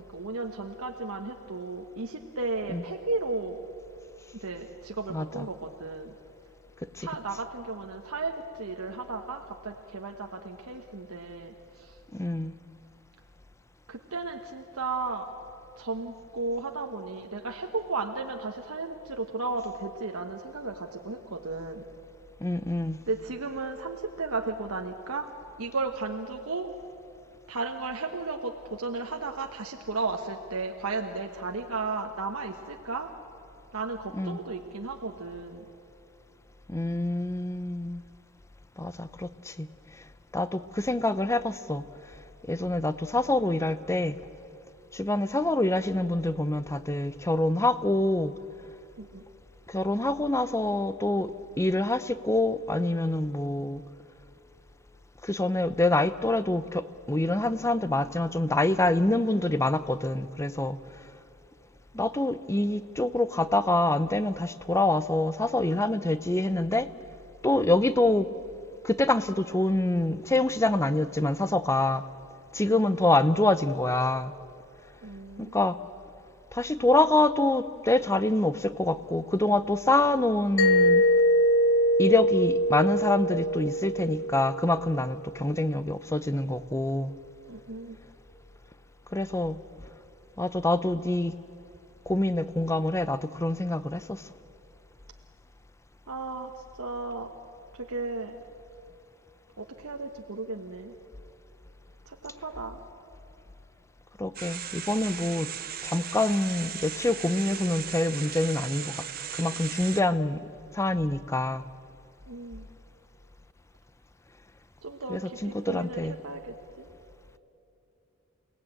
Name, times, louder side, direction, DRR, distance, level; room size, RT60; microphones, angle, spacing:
voice 1, 0.1-3.6 4.4-6.1 7.0-12.0 13.9-15.3 15.8-21.8 23.1-25.3 25.6-26.7 27.5-33.1 33.7-35.7 49.0-49.2 75.0-75.5 87.5-88.0 96.1-97.3 97.7-98.4 99.6-100.9 102.1-102.8 112.3-112.7 114.8-116.9, right 3 dB, 80° right, 3 dB, 1.3 m, -34 dB
voice 2, 5.1-5.5 6.9-7.1 12.1-12.5 22.4-23.0 34.2-34.4 36.7-38.0 38.8-39.7 40.3-41.8 42.5-44.2 44.9-48.3 49.7-51.3 51.6-53.8 55.2-60.8 61.9-66.9 67.4-68.3 68.8-72.0 72.5-74.3 75.4-75.8 76.5-81.0 82.0-87.1 89.1-89.6 90.4-91.3 92.1-94.2 104.2-105.5 105.8-109.0 109.3-110.4 110.7-111.7 115.1-116.1, left 2 dB, 15° left, 13 dB, 0.7 m, -26 dB
Mallet percussion, 80.6-85.2, equal, 65° left, 1.2 m, -23 dB
sound 1, 104.3-110.0, right 9 dB, 45° right, 1.1 m, -37 dB
29.5 x 18.0 x 8.9 m, 2.9 s
head